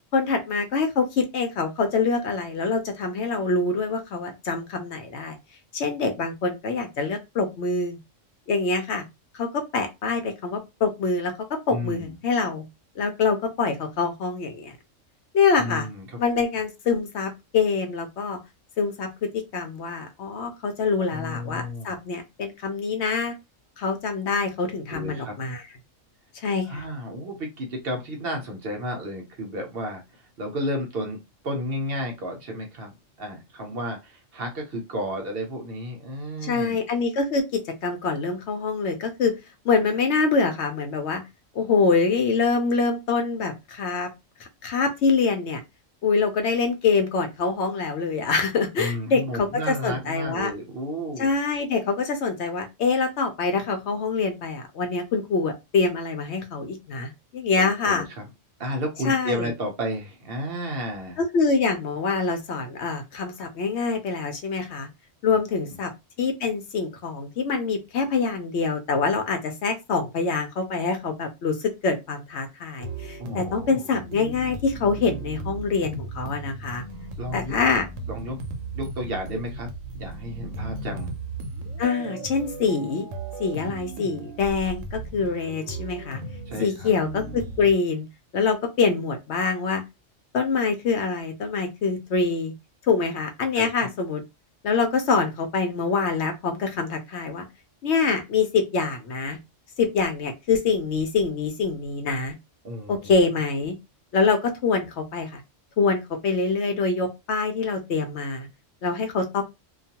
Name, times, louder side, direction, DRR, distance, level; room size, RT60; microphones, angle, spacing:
voice 1, 0.1-5.4 5.7-8.0 8.5-9.0 9.3-11.3 11.7-12.6 13.0-14.8 15.3-15.9 16.2-18.4 18.8-23.3 23.8-25.6 26.4-26.8 36.4-39.3 39.6-41.2 41.5-44.1 44.6-45.6 46.0-50.5 51.2-58.1 59.0-59.5 61.2-64.9 65.2-65.9 66.2-76.8 77.3-77.9 81.8-83.1 83.4-86.2 86.6-88.0 88.3-89.8 90.3-92.5 92.9-94.2 94.6-97.5 97.8-99.4 99.8-102.3 102.9-103.8 104.1-105.4 105.8-108.5 108.8-109.4, left 4 dB, 65° left, 6 dB, 0.8 m, -25 dB
voice 2, 11.7-12.1 15.6-16.0 16.3-16.5 21.0-22.0 24.9-25.5 26.7-31.2 31.4-32.9 33.2-36.8 48.8-51.3 57.6-58.2 58.6-61.2 65.3-65.7 73.2-73.8 77.2-77.6 78.1-78.4 78.7-79.7 79.9-81.2 86.5-86.9 93.5-93.7 102.6-103.1, equal, 55° right, 2 dB, 0.8 m, -32 dB
sound 1, 72.8-87.7, right 3 dB, 85° right, 1.0 m, -36 dB
2.3 x 2.2 x 2.8 m, 0.23 s
omnidirectional pair, 1.3 m